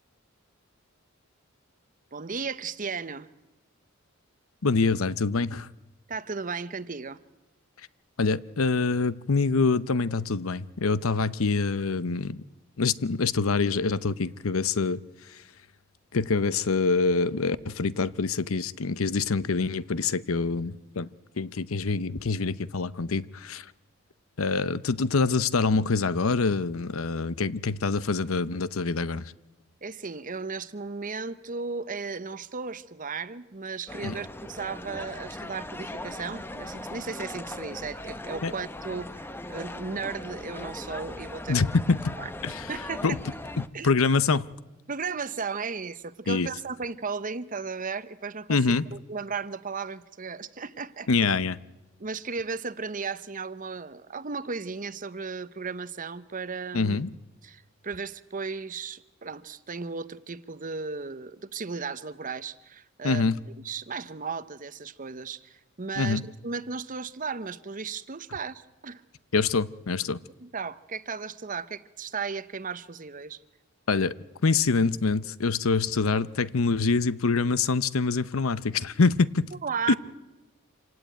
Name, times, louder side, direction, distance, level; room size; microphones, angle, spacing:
voice 1, 2.1-3.3 6.1-7.2 29.8-41.7 42.2-42.3 42.7-43.2 43.7-43.9 44.9-48.6 48.9-51.3 52.0-57.0 57.4-63.3 63.6-69.0 70.4-73.4 79.6-79.9, right 5 dB, 40° right, 0.9 m, -35 dB
voice 2, 4.6-5.7 8.2-12.4 12.8-15.0 16.1-21.1 21.4-23.7 24.4-29.3 34.0-34.1 38.4-38.5 41.5-42.1 42.4-42.7 43.0-43.2 43.6-44.5 46.3-46.5 48.5-48.8 51.1-51.6 56.7-57.1 63.0-63.4 65.9-66.2 69.3-70.2 73.9-74.1 74.4-79.5 79.9-80.0, left 4 dB, 80° left, 0.7 m, -25 dB
sound 1, 33.9-43.7, left 1 dB, 10° left, 0.8 m, -39 dB
26.5 x 17.5 x 9.1 m
head